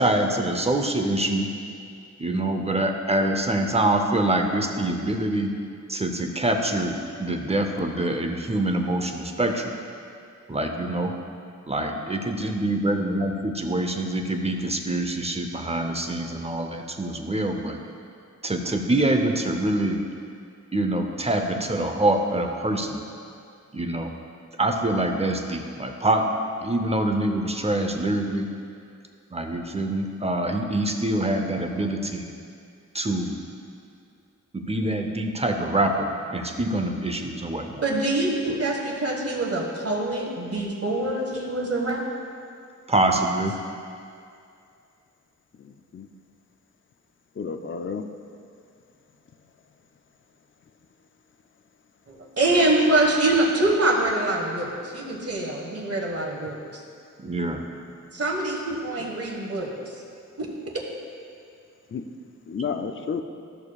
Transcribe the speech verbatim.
tie into the social issue, you know, but at, at the same time, I feel like it's the ability to, to capture the depth of the human emotional spectrum. Like, you know, like it could just be regular life situations, it could be conspiracy shit behind the scenes and all that too as well. But to, to be able to really, you know, tap into the heart of the person, you know, I feel like that's deep. Like Pac, even though the nigga was trash lyrically, like, you feel me, uh, he, he still had that ability to be that deep type of rapper and speak on the issues and whatnot. But do you think that's because he was a poet before he was a rapper? Possibly. What up, R L? And plus, you know, Tupac read a lot of books. You can tell he read a lot of books. Yeah. Some of these people ain't reading books. No, it's true.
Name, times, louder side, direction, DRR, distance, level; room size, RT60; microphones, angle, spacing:
voice 1, 0.0-1.5 2.2-5.5 5.9-9.7 10.5-11.1 11.7-17.8 18.4-20.0 20.7-23.0 23.7-24.1 24.6-26.3 26.6-28.5 29.3-32.3 32.9-33.3 34.5-37.8 42.9-43.5 57.2-57.6, right 1 dB, 20° right, 4 dB, 0.7 m, -25 dB
voice 2, 37.8-42.0 52.1-56.8 58.1-60.0 60.4-60.5, right 2 dB, 50° right, -1 dB, 1.5 m, -24 dB
voice 3, 45.5-46.1 47.3-48.0 59.0-59.1 61.9-62.1 62.5-63.2, left 5 dB, 40° left, 7 dB, 0.5 m, -32 dB
13.0 x 6.6 x 2.4 m, 2.4 s
wide cardioid pair, 80°, 31 cm